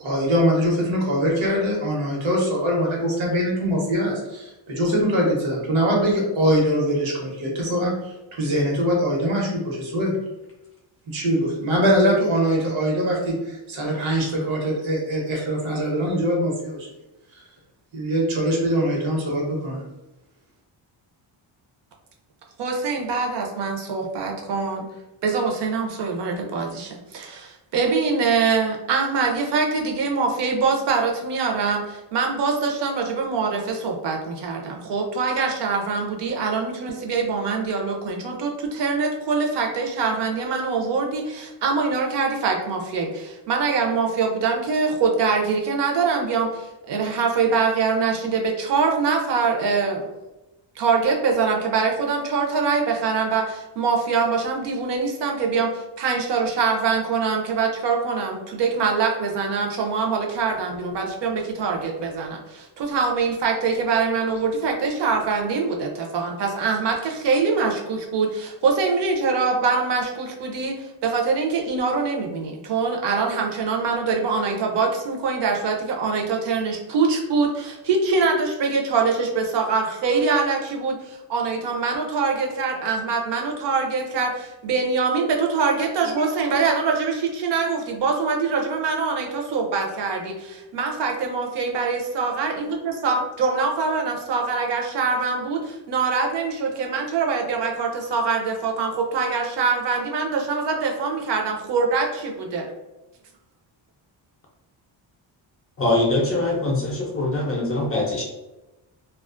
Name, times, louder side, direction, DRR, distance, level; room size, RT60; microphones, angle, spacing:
voice 1, 0.0-10.1 11.1-13.3 13.7-16.9 17.3-17.4 17.9-19.8, equal, 85° right, -2 dB, 1.1 m, -22 dB
voice 2, 22.6-24.8 25.2-50.1 50.8-102.7, right 4 dB, 60° right, 1 dB, 0.6 m, -24 dB
voice 3, 105.8-108.2, left 2 dB, 30° left, -3 dB, 0.4 m, -23 dB
2.4 x 2.3 x 2.4 m, 1.0 s
wide cardioid pair, 170°, 47 cm